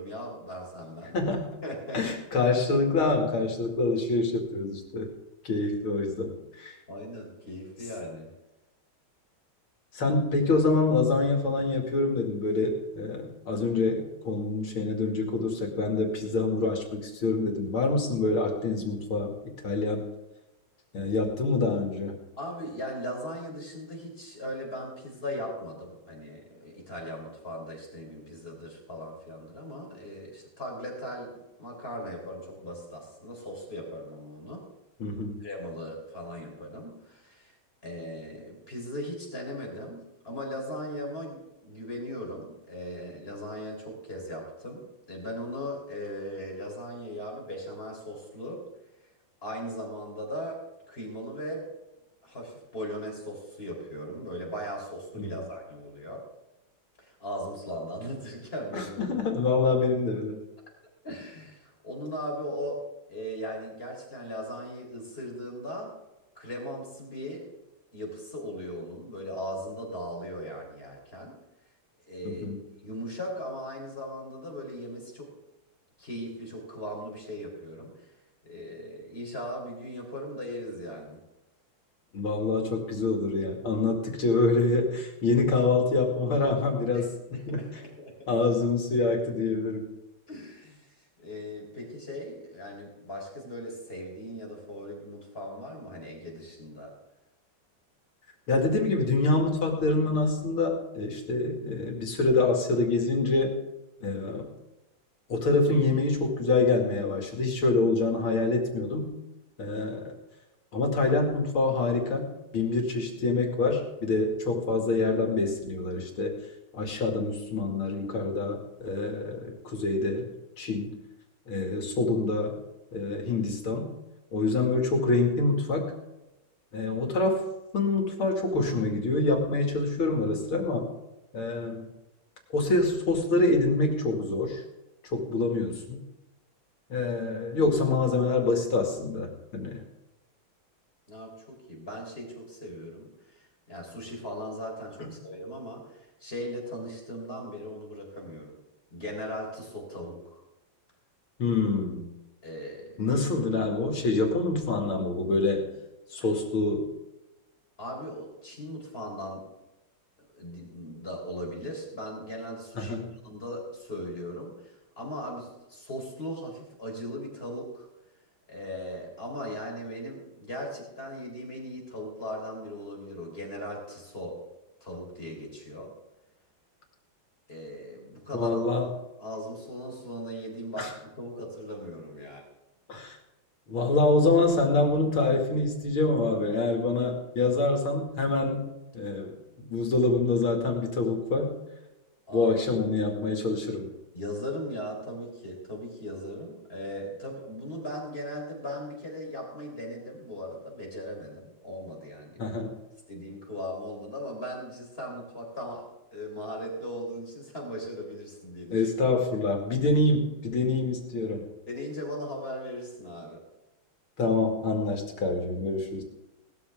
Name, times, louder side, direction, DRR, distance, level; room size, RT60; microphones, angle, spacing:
voice 1, 0.0-1.4 1.6-2.0 6.9-8.3 22.4-34.7 35.4-37.5 37.8-48.6 49.4-51.7 52.2-56.3 57.0-59.2 61.0-65.9 66.4-67.5 67.9-71.4 72.1-75.3 76.0-78.1 78.4-81.2 86.9-87.0 87.3-88.3 90.3-96.9 141.1-148.5 148.9-150.4 152.4-153.1 156.2-156.3 157.8-159.5 160.3-163.0 163.2-167.9 168.5-174.4 174.8-176.0 177.5-178.9 179.2-182.4 192.3-192.6 194.1-202.4 203.1-205.9 206.1-208.9 209.8-209.9 211.3-213.4, equal, 30° left, 0 dB, 4.2 m, -38 dB
voice 2, 1.1-1.5 1.9-5.1 5.4-6.7 9.9-19.3 19.6-20.0 20.9-22.2 35.0-35.4 55.2-55.3 58.7-60.4 72.2-72.6 82.1-87.1 87.5-87.6 88.3-89.9 98.5-103.5 104.0-104.5 105.3-109.1 109.6-110.1 110.7-112.3 112.5-116.3 116.7-120.2 120.6-120.9 121.5-122.6 122.9-123.9 124.3-125.9 126.7-127.4 127.7-130.8 131.3-131.9 132.5-134.6 135.1-136.0 136.9-139.8 151.4-152.1 153.0-155.6 156.1-156.8 162.8-163.1 178.3-178.8 180.8-180.9 182.9-183.2 183.7-188.6 188.9-191.5 192.3-193.9 202.4-202.7 208.7-211.4 214.2-216.0, left 3 dB, 90° left, 2 dB, 3.1 m, -26 dB
19.0 x 13.0 x 3.6 m, 1.0 s
omnidirectional pair, 2.2 m